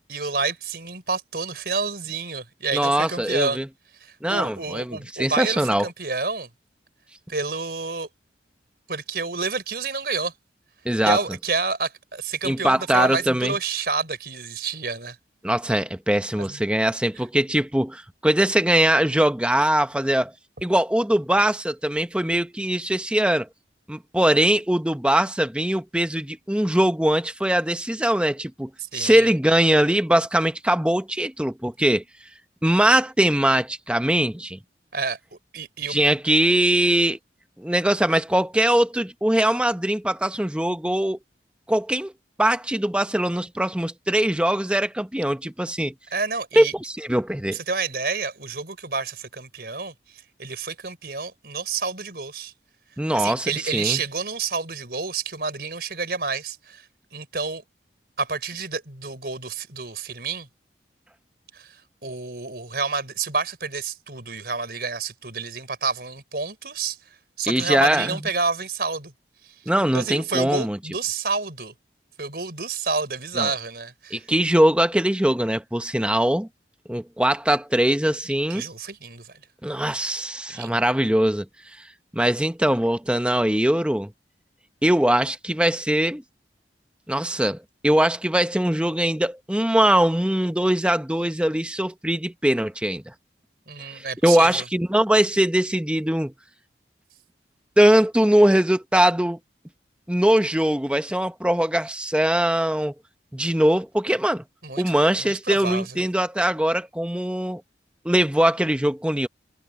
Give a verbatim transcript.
E o Leipzig empatou no finalzinho. E ainda foi Nossa, eu campeão. vi. O, Não, foi o, o, o Bayern foi sensacional. campeão pelo. Porque o Leverkusen não ganhou. Que é, o- Exato. que é a, a- ser campeão da forma Empataram mais também. broxada que existia, né? Nossa, é, é péssimo você ganhar assim, porque, tipo, coisa é você ganhar, jogar, fazer. Igual o do Barça também foi meio que isso esse ano. Porém, o do Barça vem o peso de um jogo antes, foi a decisão, né? Tipo, se ele Sim. ganha ali, basicamente acabou o título, porque matematicamente É, e, e o, tinha que negociar, mas qualquer outro, o Real Madrid empatasse um jogo ou qualquer empate do Barcelona nos próximos três jogos era campeão. Tipo assim, é, não, é e impossível pra perder. você ter uma ideia, o jogo que o Barça foi campeão, ele foi campeão no saldo de gols. Assim, Nossa, ele, ele sim. chegou num saldo de gols que o Madrid não chegaria mais. Então, a partir de- do gol do, Fi- do Firmin, o, o Real Madrid, se o Barça perdesse tudo e o Real Madrid ganhasse tudo, eles empatavam em pontos, só que E o Real Madrid já. não pegava em saldo. Não, Então, não assim, tem foi o gol como, do tipo. saldo. Foi o gol do saldo, é Não. bizarro, né? E que jogo é aquele jogo, né? Por sinal, um quatro a três Aquele assim. jogo foi lindo, velho. Nossa, Lindo. maravilhoso. Mas então, voltando ao Euro, eu acho que vai ser. Nossa, eu acho que vai ser um jogo ainda um a um, dois a dois ali, sofrido de pênalti ainda. Hum, é Eu acho possível. que não vai ser decidido tanto no resultado no jogo, vai ser uma prorrogação de novo, porque, mano, o Muito, muito Manchester eu não provável. entendo até agora como levou aquele jogo com o Lyon.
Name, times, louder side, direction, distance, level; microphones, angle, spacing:
voice 1, 0.1-3.6 4.0-6.5 7.3-8.1 8.9-10.3 11.0-15.2 16.4-16.6 28.9-29.3 34.9-35.2 35.5-36.0 46.1-46.7 47.5-49.9 50.4-52.5 53.1-56.8 57.1-57.6 58.2-60.5 61.5-67.0 67.4-69.1 69.9-71.7 72.2-74.2 78.5-79.3 80.5-80.8 93.7-94.6 104.6-104.8 105.2-106.0, right 4 dB, 60° right, 5.0 m, -29 dB
voice 2, 2.7-3.7 4.2-5.9 10.8-11.2 12.4-13.6 15.4-20.3 20.6-23.5 23.9-32.0 32.6-34.6 35.9-37.2 37.6-41.2 41.7-42.1 42.4-45.9 46.5-47.6 53.0-54.0 67.5-68.2 69.7-70.8 73.4-73.5 74.1-76.5 76.9-78.7 79.6-81.5 81.8-81.9 82.1-84.1 84.8-86.2 87.1-87.6 87.8-93.0 93.9-96.3 97.8-99.4 100.1-102.9 103.3-104.4 104.8-107.6 108.0-109.3, right 1 dB, 5° right, 0.8 m, -21 dB
head